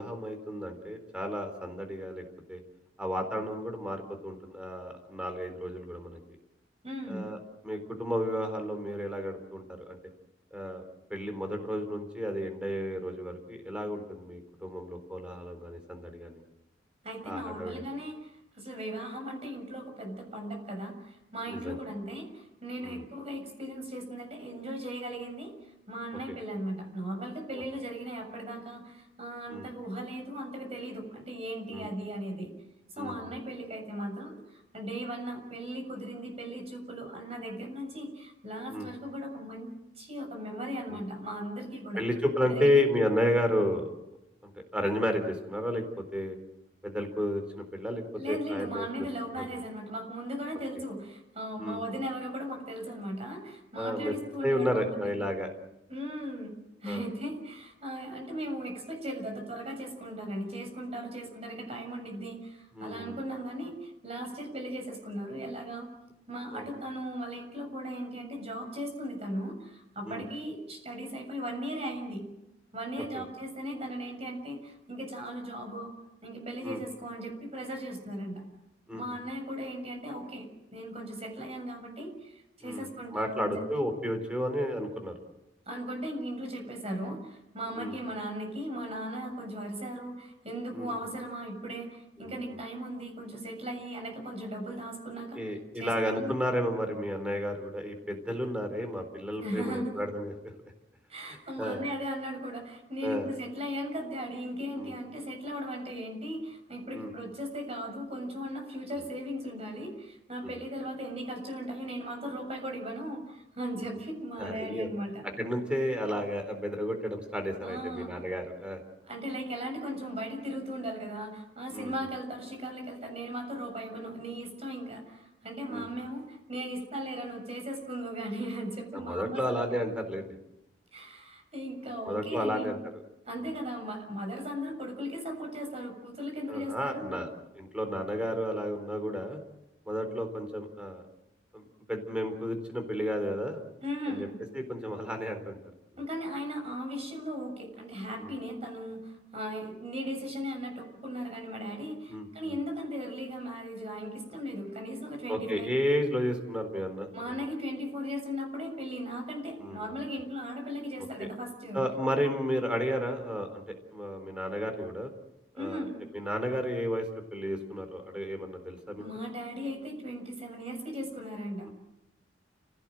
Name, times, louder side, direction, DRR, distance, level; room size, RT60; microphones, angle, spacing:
voice 1, 0.0-2.2 2.5-2.6 3.0-6.2 7.1-7.4 7.6-10.0 10.5-10.8 11.1-16.4 17.3-17.8 21.5-21.8 22.8-23.0 29.5-29.7 31.7-31.9 33.0-33.1 38.7-38.9 40.9-41.0 42.0-43.9 44.4-46.4 46.8-49.1 51.6-51.8 53.8-54.1 54.4-55.5 56.9-57.0 62.8-63.2 66.5-66.6 70.1-70.2 73.1-73.2 76.6-76.8 78.9-79.0 82.6-82.9 83.1-85.1 87.8-87.9 90.7-90.9 92.2-92.3 95.4-100.3 101.6-101.8 103.0-103.3 104.8-105.0 106.9-107.1 114.4-114.9 115.2-118.8 121.7-121.9 125.7-125.9 128.9-130.4 132.1-132.8 133.4-133.5 136.5-137.3 137.6-139.4 139.9-141.0 141.5-141.6 141.9-143.6 144.1-144.3 144.5-145.6 148.2-148.3 152.1-152.6 155.3-157.4 159.6-159.9 161.2-161.3 161.7-163.6 163.9-165.1 165.5-167.1 167.3-169.0, equal, 5° right, 6 dB, 4.0 m, -32 dB
voice 2, 6.8-7.2 17.0-25.5 25.9-32.5 32.9-39.7 40.0-42.0 42.4-42.8 48.2-55.1 55.9-56.5 56.8-65.9 66.3-72.2 72.7-75.9 76.2-78.4 78.9-83.6 85.7-96.4 99.4-99.9 101.1-115.2 117.6-118.2 119.1-129.8 130.9-132.8 133.2-137.2 143.8-144.4 146.0-155.7 157.1-161.8 165.6-166.0 169.0-171.7, equal, 35° right, 4 dB, 7.2 m, -38 dB
30.0 x 17.0 x 7.8 m, 0.90 s
head